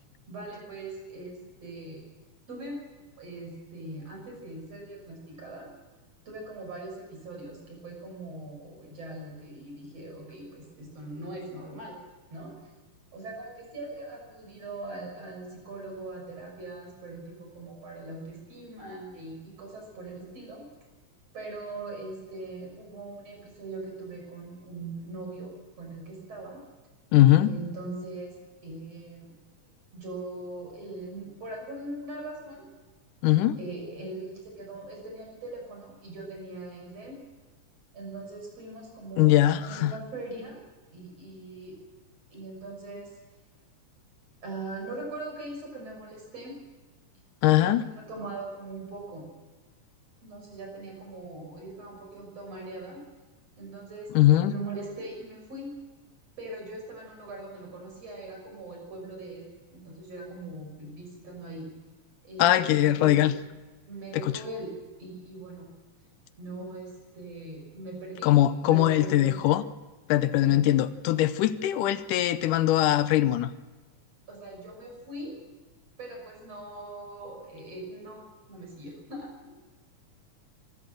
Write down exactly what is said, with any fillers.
Vale, pues, este, tuve, este, antes de ser diagnosticada, tuve como varios episodios que fue como ya lo que dije, ok, pues esto no es normal, ¿no? O sea, como que sí había acudido al, al psicólogo, a terapias, pero tipo como para la autoestima y, y cosas por el estilo. Pero este, hubo un episodio que tuve con un novio con el que estaba. Ujú. Entonces, eh, yo, eh, por alguna razón, Ujú. eh, él se quedó, él tenía mi teléfono y yo tenía el de él. Entonces fuimos como Ya. a una feria y, y, y entonces, ah, no recuerdo qué hizo que me molesté y Ajá. no he tomado como un poco. Entonces ya tenía como, yo estaba un poquito mareada. Entonces eh, me Ujú. molesté y me fui. Pero yo estaba en un lugar donde me conocía, era como el pueblo de él. Entonces yo era como visitando ahí. Ay, qué radical. Este, me Te escucho. dejó él y, y bueno, no, este, me perdí. ¿Cómo, cómo él te Pero, dejó? Espérate, espérate, no entiendo. ¿Tú te fuiste o él te, te mandó a freír mono? o sea, yo me fui, pero pues no, eh, no, no me siguió.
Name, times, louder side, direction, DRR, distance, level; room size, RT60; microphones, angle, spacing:
voice 1, 0.3-2.0 2.5-5.7 6.3-12.0 12.3-12.5 13.1-20.6 21.3-25.5 25.8-26.6 27.4-28.4 28.6-29.3 29.9-32.7 33.6-37.2 37.9-40.6 40.9-41.8 42.3-43.1 44.4-46.6 47.6-49.3 50.2-53.0 53.6-55.7 56.4-61.7 62.2-63.1 63.9-64.7 65.0-65.7 66.4-68.4 68.7-69.3 70.4-70.6 74.3-75.3 76.0-78.2 78.5-79.6, right 2 dB, 50° right, 1 dB, 7.5 m, -41 dB
voice 2, 27.1-27.5 33.2-33.6 39.2-39.9 47.4-47.9 54.1-54.5 62.4-63.3 64.2-64.3 68.2-69.6 70.1-73.5, left 13 dB, 85° left, 13 dB, 2.4 m, -21 dB
24.5 x 14.5 x 7.8 m, 1.2 s
omnidirectional pair, 3.6 m